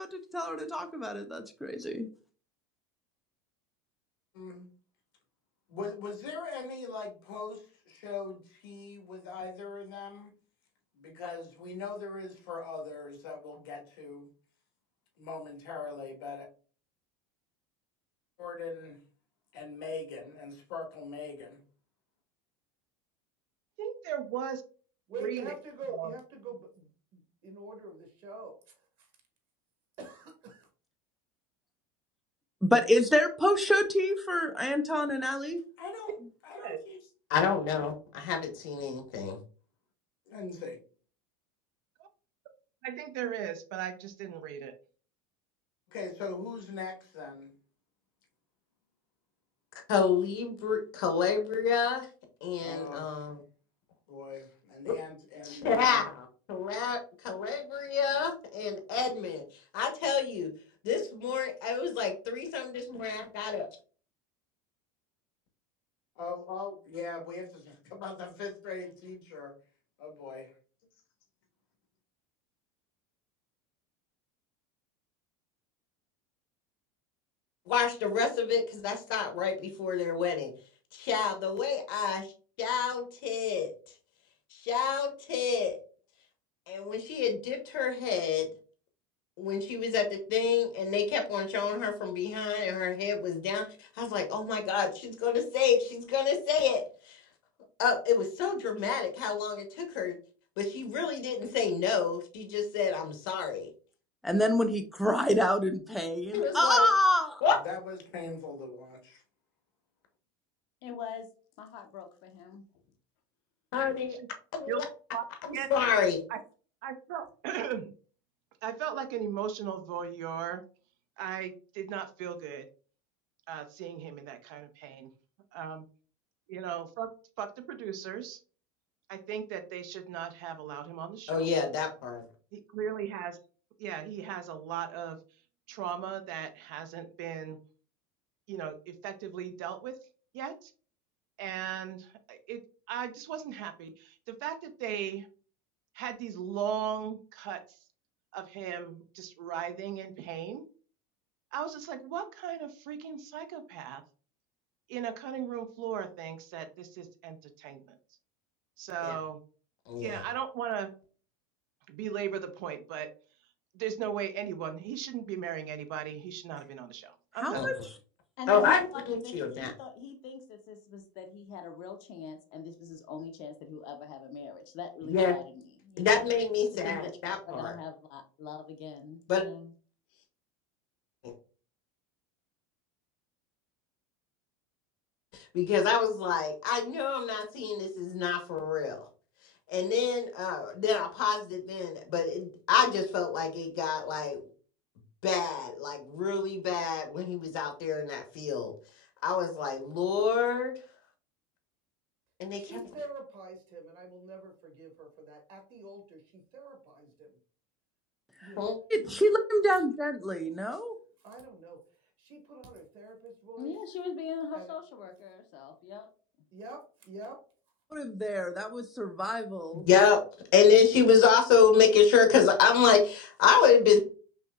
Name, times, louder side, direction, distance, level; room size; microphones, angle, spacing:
voice 1, 0.0-2.1 32.6-35.6 104.2-107.4 167.4-167.7 208.4-208.5 208.9-211.0 217.9-219.9, left 1 dB, ahead, 0.3 m, -27 dB
voice 2, 4.3-4.7 5.7-10.3 10.9-14.3 15.2-16.5 18.4-19.0 19.5-21.6 35.8-36.1 36.4-37.0 40.3-40.8 45.9-47.5 52.6-53.2 54.1-56.1 66.2-69.5 70.0-70.5 107.6-109.2, left 4 dB, 90° left, 1.4 m, -41 dB
voice 3, 23.8-24.6 25.2-25.5 26.0-26.1 36.6-36.8 42.0-42.1 42.8-44.7 114.1-114.3 114.7-114.8 115.1-115.2 115.5-115.7 116.3-116.4 116.8-117.9 118.6-120.6 121.2-122.7 123.5-125.1 125.5-125.9 126.5-127.1 127.4-128.4 129.1-131.5 132.5-133.4 133.8-135.2 135.7-137.6 138.5-140.0 140.3-140.7 141.4-142.6 142.9-145.3 145.9-147.8 148.3-150.7 151.5-154.0 154.9-158.0 158.8-159.4 160.0-160.9 161.9-163.1 163.7-167.7, right 9 dB, 65° right, 0.6 m, -37 dB
voice 4, 25.1-28.5 29.0-29.1 30.0-30.7 202.5-207.4 208.4-208.7 209.0-209.2 211.2-211.8 212.2-213.7 214.5-214.7 216.5-217.3, right 3 dB, 45° right, 1.3 m, -45 dB
voice 5, 37.3-39.4 49.9-52.1 52.4-53.4 55.4-59.4 59.7-60.5 60.8-63.7 77.7-80.5 80.9-82.3 82.6-83.7 84.5-85.8 86.7-88.5 89.4-97.2 97.8-100.2 100.6-103.7 106.3-106.9 107.4-107.6 113.7-114.2 114.5-114.8 115.4-116.2 131.3-132.2 159.0-159.1 159.9-160.2 167.5-167.7 168.5-169.7 175.0-175.3 176.0-177.7 179.3-179.5 185.3-189.0 189.7-194.4 195.2-198.7 199.2-200.7 202.4-202.6 208.6-208.8 219.7-220.2 220.5-224.0, left 7 dB, 75° left, 1.1 m, -27 dB
voice 6, 110.8-111.3 111.6-112.6 168.4-176.3 176.7-177.1 177.5-179.7 180.1-180.2 213.6-216.1, left 6 dB, 55° left, 0.6 m, -42 dB
5.4 x 2.8 x 2.3 m
supercardioid pair, 160°, 11 cm